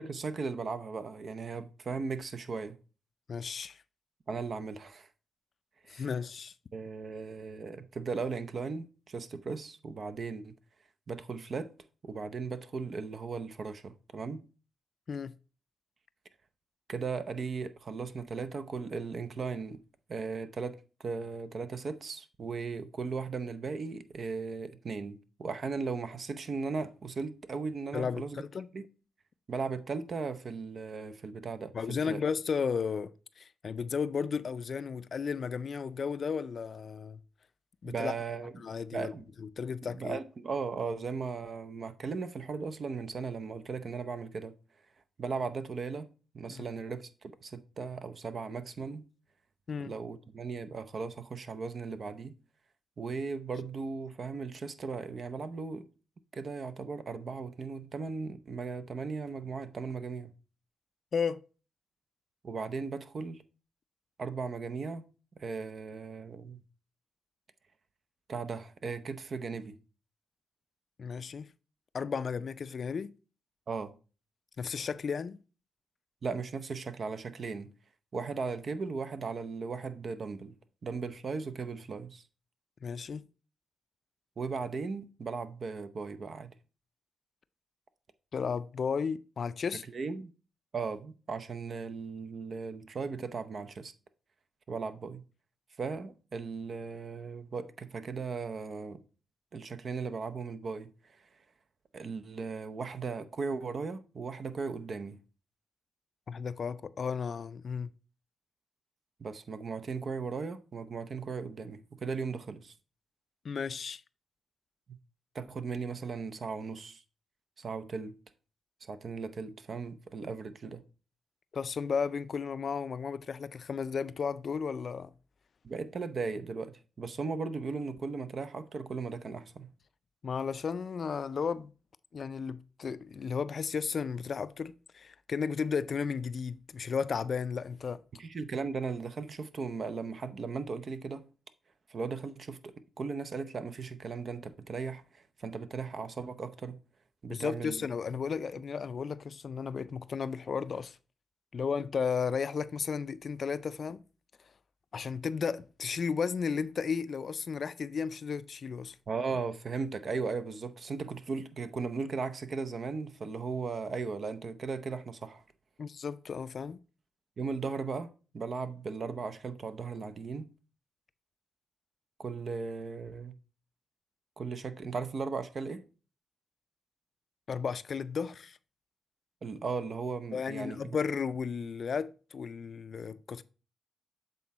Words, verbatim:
السايكل اللي بلعبها بقى يعني هي فاهم ميكس شوية. ماشي. أنا اللي عاملها. ماشي. آه، بتبدأ الأول انكلاين تشست بريس، وبعدين بدخل فلات، وبعدين بدخل اللي هو الفراشة. تمام مم. كده ادي خلصنا ثلاثة كل الانكلاين. آه، تلات آه، تلاتة سيتس، وكل واحدة من الباقي آه، اتنين. واحيانا لو ما حسيتش ان انا وصلت قوي ان انا تلعب خلاص جبت التالتة. اخري، بلعب التالتة في ال في البتاع ده في وأوزانك بقى يا الفلات. اسطى، يعني بتزود برضو الأوزان وتقلل مجاميع والجو ده، ولا ب... بتلعب عادي، ولا ب... التارجت بتاعك بقى ايه؟ اه اه زي ما ما اتكلمنا في الحوار ده اصلا من سنة لما قلت لك ان انا بعمل كده. بلعب عدات قليلة، مثلا الريبس بتبقى ستة او سبعة ماكسيمم. مم. لو تمانية يبقى خلاص هخش على الوزن اللي بعديه. وبرضو فاهم الشيست بقى يعني بلعب له كده يعتبر أربعة واتنين والتمن مج- تمانية مجموعات، تمن مجاميع. اه. وبعدين بدخل أربع مجاميع. آه، بتاع ده آه، كتف جانبي. ماشي. أربع مجاميع كتف جانبي، اه نفس الشكل يعني؟ لا مش نفس الشكل، على شكلين. واحد على الكيبل وواحد على الواحد دمبل دمبل فلايز وكيبل فلايز. ماشي. وبعدين بلعب باي بقى عادي. تلعب باي مع التشيست. شكلين. اه عشان ال- التراي بتتعب مع الشيست، فبلعب باي. فال باي- فكده الشكلين اللي بلعبهم الباي، الواحدة كوعي ورايا وواحدة كوعي قدامي. واحدة كويس. اه أنا مم. بس مجموعتين كوعي ورايا ومجموعتين كوعي قدامي، وكده اليوم ده خلص. ماشي. تاخد مني مثلا ساعة ونص، ساعة وتلت، ساعتين إلا تلت، فاهم في الأفريج ده. تصم بقى بين كل مجموعة ومجموعة بتريح لك الخمس دقايق بتوعك دول ولا؟ بقيت تلات دقايق دلوقتي، بس هما برضو بيقولوا إن كل ما تريح أكتر كل ما ده كان أحسن. ما علشان آه، اللي هو ب- يعني اللي, بت... اللي هو بحس يسطا انك بتريح اكتر، كأنك بتبدأ التمرين من جديد، مش اللي هو تعبان، لا انت. مفيش الكلام ده، انا اللي دخلت شفته م- لما حد لما انت قلت لي كده. فلو دخلت شفت كل الناس قالت لا مفيش الكلام ده، انت بتريح. فانت بتريح اعصابك اكتر. بالظبط يسطا، بتعمل. انا انا بقول لك يا ابني، لا انا بقول لك يسطا ان انا بقيت مقتنع بالحوار ده اصلا. اللي هو انت ريح لك مثلا دقيقتين ثلاثة، فاهم؟ عشان تبدأ تشيل الوزن اللي انت ايه، لو اصلا ريحت دقيقة مش هتقدر تشيله اصلا. اه فهمتك، ايوه ايوه بالظبط. بس انت كنت بتقول كنا بنقول كده عكس كده زمان، فاللي هو ايوه لا انت كده كده احنا صح. بالظبط اه فاهم. يوم الظهر بقى بلعب بالاربع اشكال بتوع الظهر العاديين. كل كل شكل انت عارف الاربع اشكال ايه؟ اربع اشكال الظهر. ال- اه اللي هو م- يعني يعني الابر واللات والكتف.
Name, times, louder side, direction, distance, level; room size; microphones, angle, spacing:
voice 1, 0.0-2.8 4.3-5.1 5.8-6.0 6.7-10.5 11.1-11.7 12.0-14.4 16.9-19.8 20.1-28.4 28.7-28.9 29.5-32.2 37.8-38.6 38.9-39.3 39.8-44.5 45.2-46.1 46.3-49.1 49.8-52.3 53.0-55.9 56.3-60.3 62.4-63.4 64.2-65.1 65.4-66.6 68.3-69.8 73.7-73.9 76.2-77.7 78.1-80.5 80.8-82.2 84.4-86.5 89.9-90.3 90.7-93.9 94.7-95.2 95.8-99.0 99.5-100.9 101.9-105.2 109.2-112.7 114.9-115.0 115.3-117.0 117.6-118.2 118.8-120.8 125.6-129.7 138.2-141.3 141.9-146.8 147.2-147.9 159.1-165.4 167.4-170.5 172.2-173.4 174.4-175.8 179.4-181.0, right 4 dB, 55° right, 0.6 m, -37 dB
voice 2, 3.3-3.8 5.9-6.5 15.1-15.3 27.9-28.7 31.7-33.1 33.4-37.2 37.8-38.1 38.6-39.1 39.4-40.2 46.5-46.7 49.7-49.9 61.1-61.4 71.0-71.5 71.9-73.1 74.6-75.4 82.8-83.3 88.3-89.8 106.3-107.9 113.4-114.0 121.5-125.1 130.2-131.7 132.1-138.0 147.3-151.0 151.5-154.0 154.9-159.0 165.8-166.8 177.5-178.6 180.3-183.4, left 6 dB, 55° left, 0.4 m, -34 dB
7.7 x 3.7 x 4.1 m
cardioid pair, 70°, 0 cm